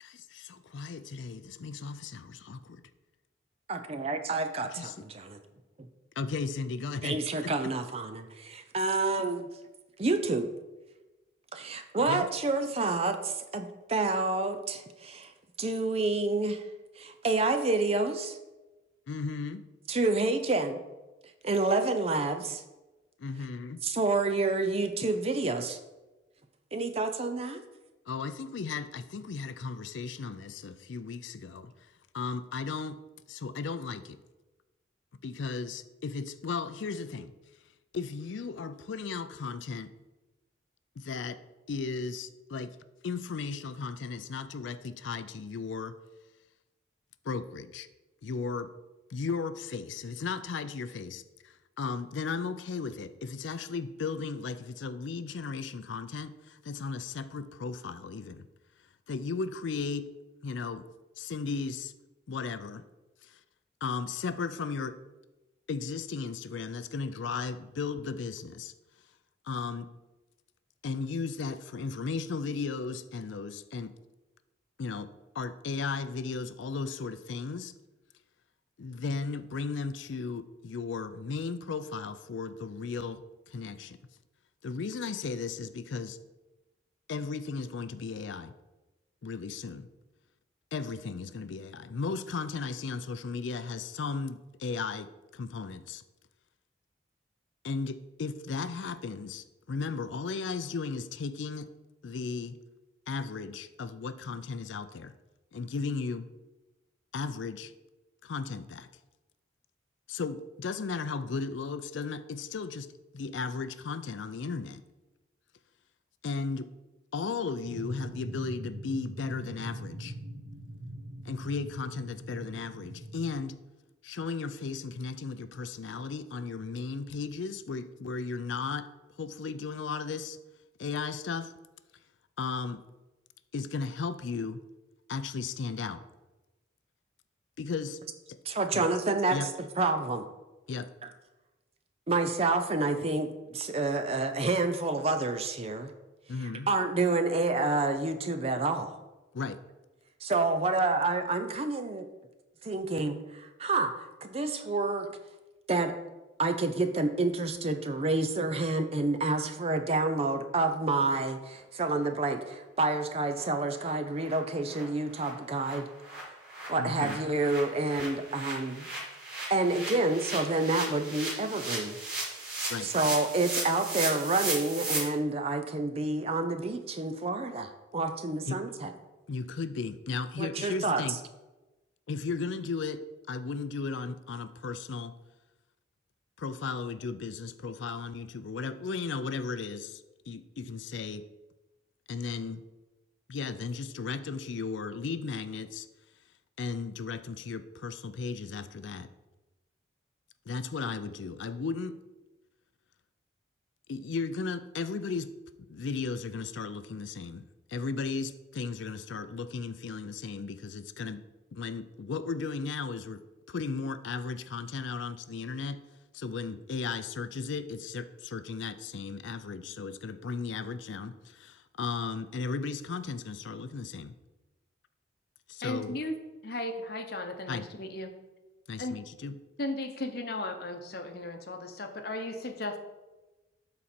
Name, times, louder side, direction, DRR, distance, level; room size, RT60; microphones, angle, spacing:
voice 1, 0.0-2.8 4.7-5.0 6.2-7.7 12.1-12.3 19.1-19.6 23.2-23.8 28.1-31.7 32.1-33.0 33.3-34.2 35.2-37.3 37.9-39.9 41.0-41.4 41.7-42.7 43.0-46.0 47.2-47.9 48.2-48.7 49.1-58.5 59.1-60.1 60.4-60.9 61.2-61.9 62.3-62.8 63.2-63.4 63.8-65.0 65.7-68.7 69.4-69.9 70.8-73.9 74.8-77.7 78.8-84.0 84.6-86.2 87.1-88.6 89.2-89.9 90.7-96.0 97.6-101.7 102.0-102.6 103.1-105.1 105.5-106.3 107.1-107.7 108.2-108.9 110.1-112.9 113.1-114.8 116.2-116.7 117.1-120.1 121.3-123.6 124.0-128.9 129.2-130.4 130.8-131.5 132.4-132.8 133.5-134.6 135.1-136.0 137.6-138.0 138.3-138.4 138.7-138.9 139.3-139.5 140.7-140.9 146.3-146.7 149.3-149.6 166.8-167.2 172.7-172.9 178.5-178.6 179.3-181.2 182.1-185.1 186.4-191.3 192.1-192.6 193.3-195.9 196.6-199.1 200.5-202.0 203.9-205.3 205.7-211.2 211.5-215.8 216.1-224.1 225.5-226.0 227.5-227.7 228.7-229.4, left 4 dB, 75° left, 12 dB, 0.4 m, -35 dB
voice 2, 3.7-5.4 7.0-9.5 10.0-10.5 11.5-15.3 15.6-16.7 17.0-18.4 19.9-20.8 21.4-22.6 23.8-25.8 26.7-27.6 138.5-139.4 139.8-140.2 142.1-145.9 146.4-148.9 150.2-152.1 152.6-155.1 155.7-156.0 156.4-165.9 166.7-168.9 169.5-172.0 172.8-178.9 180.4-181.0, right 3 dB, 30° right, 8 dB, 0.5 m, -29 dB
sound 1, 117.6-123.3, right 1 dB, 80° right, 1.1 m, -42 dB
sound 2, 162.0-162.1 162.4-162.5 162.9-163.0 163.3-163.4 163.8-163.9 164.2-164.4 164.7-164.8 165.1-175.0, right 2 dB, 50° right, 2.5 m, -36 dB
voice 3, 225.6-226.2 226.4-228.1 228.8-229.0 229.6-232.8, left 2 dB, 55° left, 6 dB, 0.8 m, -36 dB
12.0 x 4.2 x 4.3 m, 1.1 s
head